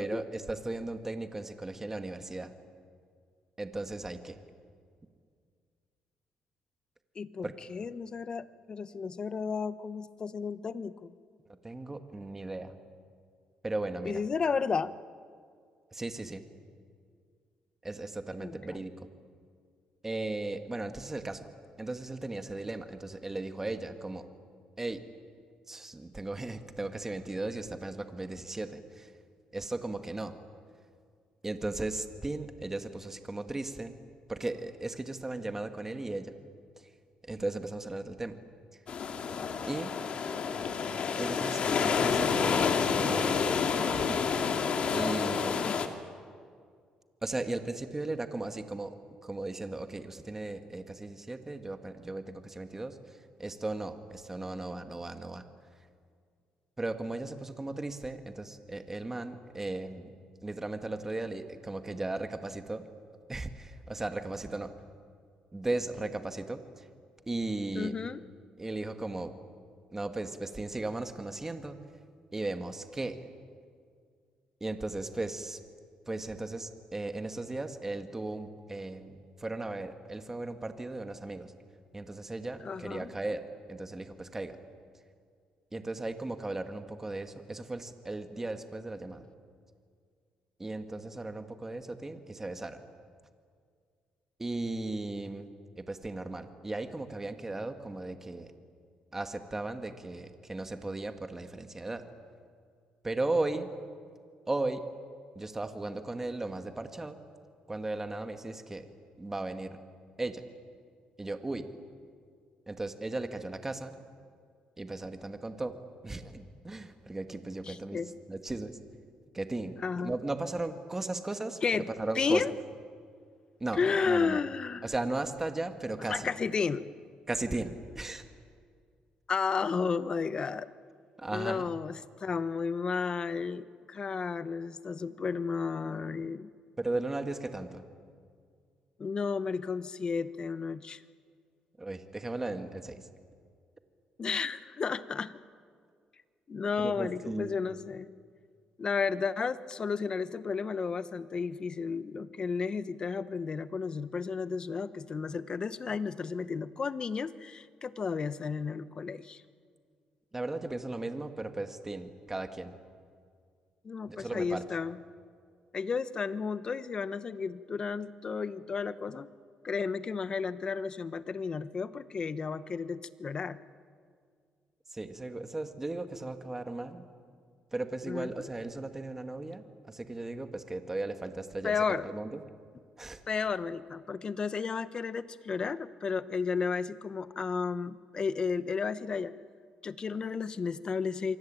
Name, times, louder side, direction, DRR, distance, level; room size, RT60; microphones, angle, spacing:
voice 1, 0.0-2.5 3.6-4.4 7.4-7.5 11.6-12.8 13.6-14.2 15.9-16.5 17.8-19.1 20.0-21.5 21.8-24.3 24.8-25.0 25.7-29.1 29.5-30.4 31.4-34.0 34.3-36.3 36.8-36.9 37.2-38.4 39.7-40.0 41.2-42.6 42.9-43.5 43.9-45.8 47.2-49.0 49.2-55.4 56.8-60.1 60.4-62.8 63.3-64.7 65.5-66.9 67.3-68.0 68.6-69.3 69.9-71.9 72.3-73.2 74.6-75.6 76.1-81.5 81.9-84.6 85.7-89.3 90.6-92.8 94.4-98.5 99.1-102.0 103.0-103.7 104.5-104.8 105.4-107.2 107.7-108.9 109.2-109.8 110.2-110.4 111.2-111.7 112.7-114.0 114.8-115.7 116.0-118.0 118.3-118.8 119.3-122.4 123.6-123.8 124.1-124.4 124.8-126.3 127.3-128.2 131.2-131.7 136.8-137.8 141.8-143.1 146.8-147.6 160.3-162.8 164.1-164.6 174.9-177.0 177.7-182.4 183.0-183.2, right 2 dB, 15° right, 7 dB, 2.1 m, -36 dB
voice 2, 7.2-11.1 14.0-14.9 18.4-18.8 45.6-45.8 67.7-68.2 82.6-83.1 117.7-118.1 119.8-120.1 121.6-121.9 122.2-122.5 123.8-124.9 126.1-126.8 129.3-130.7 131.3-136.5 139.0-141.0 144.2-145.4 146.5-148.1 148.8-159.4 163.8-165.0 165.7-169.3 169.6-173.6 178.1-178.5 181.6-182.0 183.3-189.3 189.8-191.4, left 5 dB, 35° left, 15 dB, 1.0 m, -33 dB
sound 1, 38.9-45.9, left 6 dB, 50° left, 2.2 m, -29 dB
27.5 x 24.0 x 9.0 m, 2.1 s
cardioid pair, 110°, 2 cm